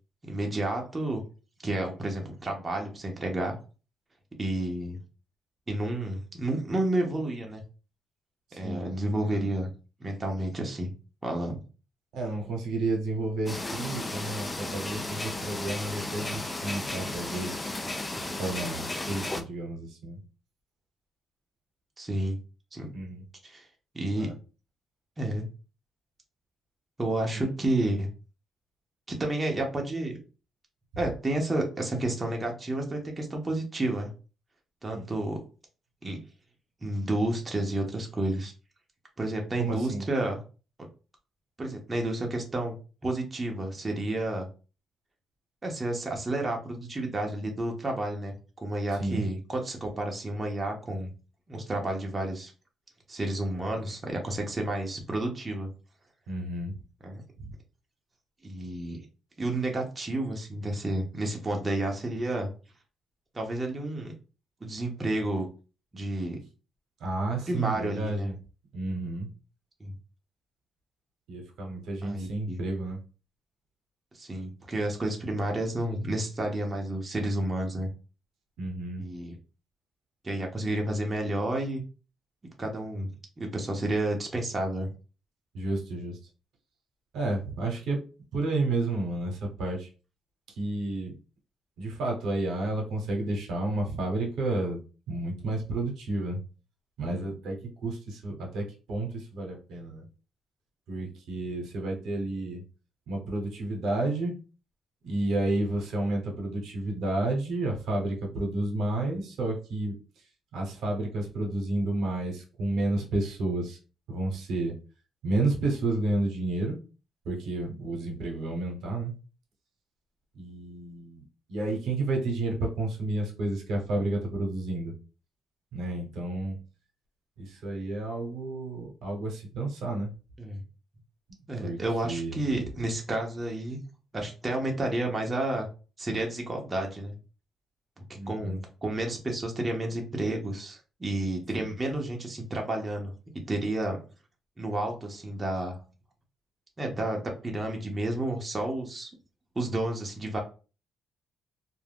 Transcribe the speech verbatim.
imediato, que é, por exemplo, um trabalho pra você entregar, e, e não, não, não evoluía, né? É, Sim. desenvolveria mentalmente assim, falando. É, eu não conseguiria desenvolver química, né? Só talvez fazer programa depois de química, né? Talvez de forma física, digamos assim, né? Sim, sim. Uhum. E É. é, eu acho que, que também é, é, pode. É, tem essa, essa questão negativa, mas também tem questão positiva, né? Uhum. Tanto em indústrias e outras coisas. Por exemplo, na Como assim? indústria, por exemplo, na indústria a questão positiva seria é, se ac- acelerar a produtividade ali do trabalho, né? Com uma I A Sim. que, quando você compara assim uma I A com os trabalhos de vários seres humanos, a I A consegue ser mais produtiva, Uhum. né? E, e o negativo, assim, desse, nesse ponto da I A seria talvez ali um o desemprego de Ah, sim, primário ali, né? verdade. Uhum. Ia ficar muita gente Aí, sem emprego, né? sim, porque as coisas primárias não necessitaria mais dos seres humanos, né? Uhum. E, e aí a I A conseguiria fazer melhor e, e cada um, e o pessoal seria dispensável, né? Justo, justo. É, acho que é por aí mesmo, mano, essa parte. Que, de fato, a I A ela consegue deixar uma fábrica muito mais produtiva. Mas até que custo isso, até que ponto isso vale a pena, né? Porque você vai ter ali uma produtividade, e aí você aumenta a produtividade, a fábrica produz mais, só que as fábricas produzindo mais com menos pessoas vão ser menos pessoas ganhando dinheiro, porque o desemprego vai aumentar, né? E, e aí quem que vai ter dinheiro para consumir as coisas que a fábrica está produzindo, né? Então, isso aí é algo, algo a se pensar, né? É, é, eu acho Porque, que nesse caso aí, acho que até aumentaria mais a, seria a desigualdade, né? Porque com, uhum, com menos pessoas teria menos empregos e teria sim, menos gente assim trabalhando e teria no alto assim da, é, da, da pirâmide mesmo só os, os donos assim de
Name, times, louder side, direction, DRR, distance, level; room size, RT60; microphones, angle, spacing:
voice 1, 0.3-1.2 1.6-3.5 4.4-5.0 5.7-7.6 8.6-9.7 10.0-10.9 11.2-11.6 22.0-22.4 22.7-22.9 23.4-23.6 23.9-24.3 25.2-25.5 27.0-28.1 29.1-30.2 31.0-34.1 34.8-35.4 36.0-36.2 36.8-38.5 39.2-40.4 41.6-42.8 43.0-44.5 45.6-48.3 48.6-51.1 51.5-52.5 53.1-55.7 57.0-57.2 58.4-59.0 59.4-62.5 63.3-64.1 64.6-65.5 65.9-66.4 67.5-68.3 69.8-69.9 72.0-72.6 74.1-77.9 79.0-79.4 80.2-81.8 82.6-83.1 83.4-84.9 130.4-130.6 131.5-133.8 134.1-135.7 136.0-137.1 138.3-143.1 143.5-144.0 144.6-145.8 146.8-149.1 149.6-150.4, right 1 dB, 25° right, 1 dB, 0.7 m, -30 dB
voice 2, 8.5-8.8 12.1-17.7 18.1-20.2 22.9-23.2 24.2-24.3 27.3-27.5 34.9-35.1 39.6-40.1 49.0-49.2 56.3-56.7 67.0-68.3 68.7-69.3 71.3-73.0 78.6-79.0 85.5-86.2 87.1-88.0 88.3-89.9 90.6-91.1 91.8-94.8 95.1-96.4 97.0-97.6 97.8-100.0 100.9-102.6 103.1-104.3 105.0-109.9 110.5-113.8 114.1-114.7 115.2-116.8 117.2-119.1 120.3-121.2 121.5-124.9 125.7-126.6 127.4-130.1 131.6-131.8 132.0-132.4 138.1-138.6 141.6-141.7, right 2 dB, 80° right, 1 dB, 0.9 m, -31 dB
sound 1, 13.5-19.4, left 2 dB, 20° left, 0.4 m, -34 dB
2.3 x 2.0 x 3.4 m, 0.34 s
cardioid pair, 90°, 0 cm